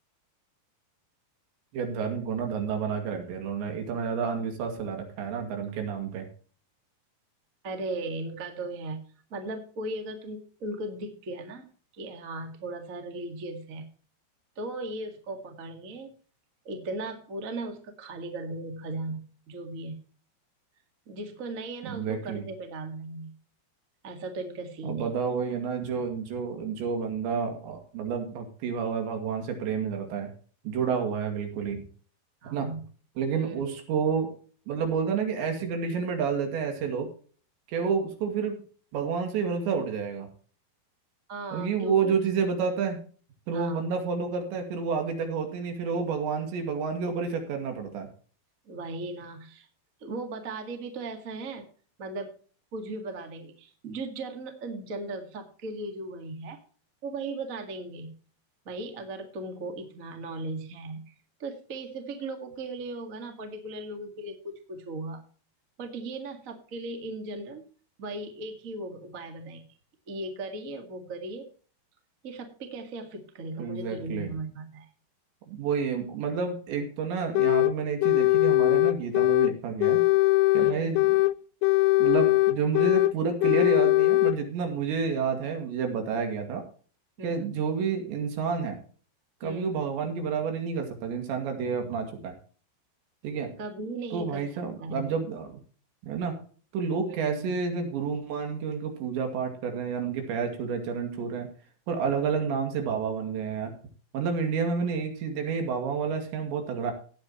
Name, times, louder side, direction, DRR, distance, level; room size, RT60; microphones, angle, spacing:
voice 1, 1.7-6.3 21.8-22.4 24.9-30.3 30.6-31.8 32.5-32.7 33.2-34.3 34.7-37.1 37.7-38.6 38.9-40.3 41.5-43.0 43.5-48.1 73.6-74.3 75.5-80.0 80.5-81.1 82.0-86.6 87.2-88.8 89.4-92.3 93.2-93.5 94.1-95.6 96.0-96.3 96.7-101.5 101.9-103.7 104.1-106.9, right 6 dB, 80° right, 4 dB, 4.5 m, -29 dB
voice 2, 7.6-9.0 9.3-11.7 11.9-13.8 14.5-16.1 16.6-20.0 21.1-23.3 24.0-25.1 32.4-32.8 33.4-33.6 41.3-42.2 43.5-43.9 48.6-49.7 50.0-51.7 52.0-52.3 52.7-56.6 57.0-58.1 58.6-61.1 61.4-65.2 65.8-67.6 68.0-69.6 70.1-71.5 72.2-74.9 80.5-80.9 87.2-87.5 89.4-89.7 93.6-95.1 97.1-97.5, right 2 dB, 60° right, 4 dB, 0.8 m, -37 dB
sound 1, 77.4-77.7 78.0-79.5 79.8-81.3 81.6-83.1 83.4-84.4, left 21 dB, 80° left, 2.7 m, -21 dB
16.5 x 9.6 x 3.0 m, 0.42 s
omnidirectional pair, 5.1 m